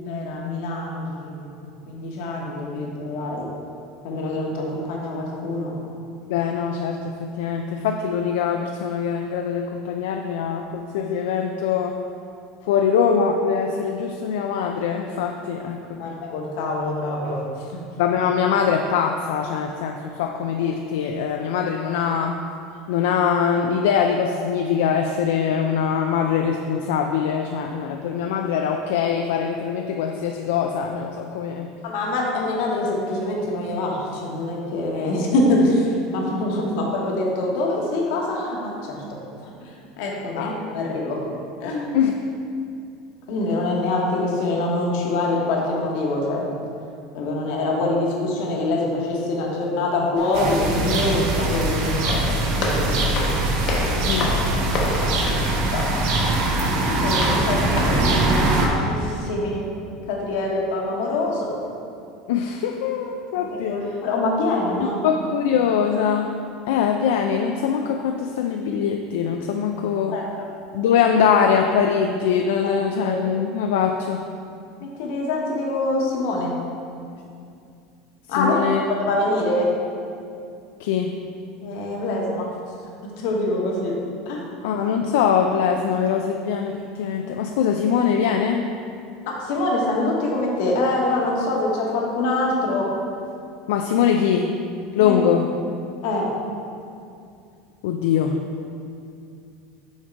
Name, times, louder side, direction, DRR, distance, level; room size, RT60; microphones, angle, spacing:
voice 1, 0.1-1.5 1.9-3.4 4.0-5.8 16.0-17.8 31.8-39.7 40.0-41.2 41.6-41.9 43.3-46.5 47.1-53.1 54.1-54.3 54.7-55.9 57.0-59.6 60.1-61.5 63.4-65.0 70.1-70.5 70.9-71.0 72.6-72.7 73.0-73.3 74.8-76.5 78.3-78.6 78.9-79.7 81.6-82.5 83.0-83.9 84.3-84.4 89.2-92.9 95.0-95.2 96.0-96.3, left 2 dB, 70° left, -2 dB, 1.2 m, -25 dB
voice 2, 6.3-12.0 12.6-16.1 18.0-22.4 22.9-31.7 40.4-40.5 41.9-42.1 54.1-54.4 62.3-63.8 65.0-66.3 66.7-70.2 70.7-74.2 78.4-78.8 80.8-81.2 84.6-88.7 93.7-94.6 94.9-95.5 97.8-98.4, left 7 dB, 85° left, 4 dB, 0.3 m, -22 dB
Walk footsteps, 50.2-58.2, left 2 dB, 45° left, 0.8 m, -31 dB
sound 1, 50.3-58.7, right 2 dB, 65° right, 0.9 m, -22 dB
6.3 x 3.7 x 4.5 m, 2.5 s
supercardioid pair, 150°, 0 cm